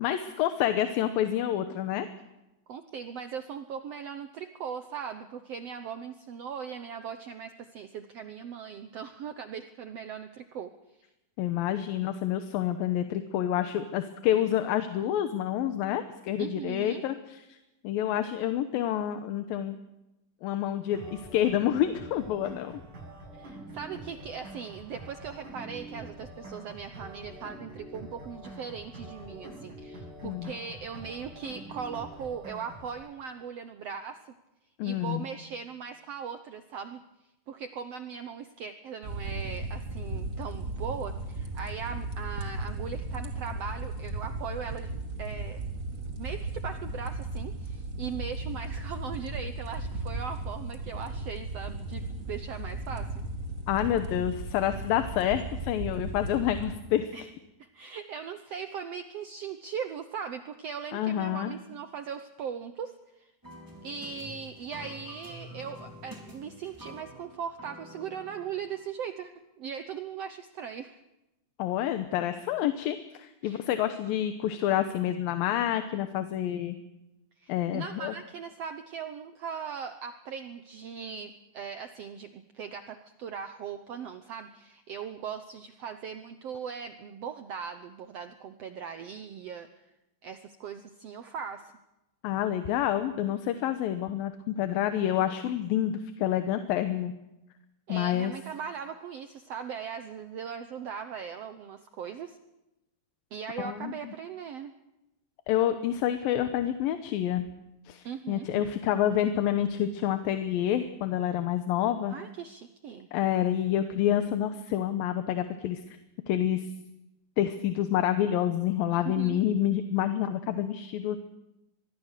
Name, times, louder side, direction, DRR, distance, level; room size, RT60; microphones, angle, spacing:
voice 1, 0.0-2.1 11.4-17.6 17.8-19.8 20.4-22.8 30.2-30.5 34.8-35.2 53.7-57.1 60.9-61.5 71.6-76.8 77.5-78.1 92.2-97.1 97.9-98.3 103.6-104.1 105.5-107.5 107.9-112.2 113.1-116.0 116.3-116.7 117.4-121.2, left 11 dB, 80° left, 9 dB, 2.7 m, -28 dB
voice 2, 2.7-10.7 16.4-17.0 23.3-34.3 34.8-37.0 37.5-44.9 45.2-45.6 46.1-53.2 57.1-57.3 57.6-63.3 63.8-69.3 69.6-71.0 73.4-73.7 77.4-89.7 90.2-91.7 97.9-102.4 103.3-104.7 108.0-108.5 112.1-113.1 118.9-119.4, right 7 dB, 80° right, 8 dB, 1.4 m, -39 dB
sound 1, 20.9-32.9, right 1 dB, 55° right, 8.4 m, -45 dB
sound 2, 39.0-56.7, right 2 dB, 30° right, 1.7 m, -36 dB
sound 3, 63.4-69.0, left 1 dB, 5° right, 3.7 m, -48 dB
25.0 x 21.5 x 6.6 m, 0.95 s
omnidirectional pair, 4.1 m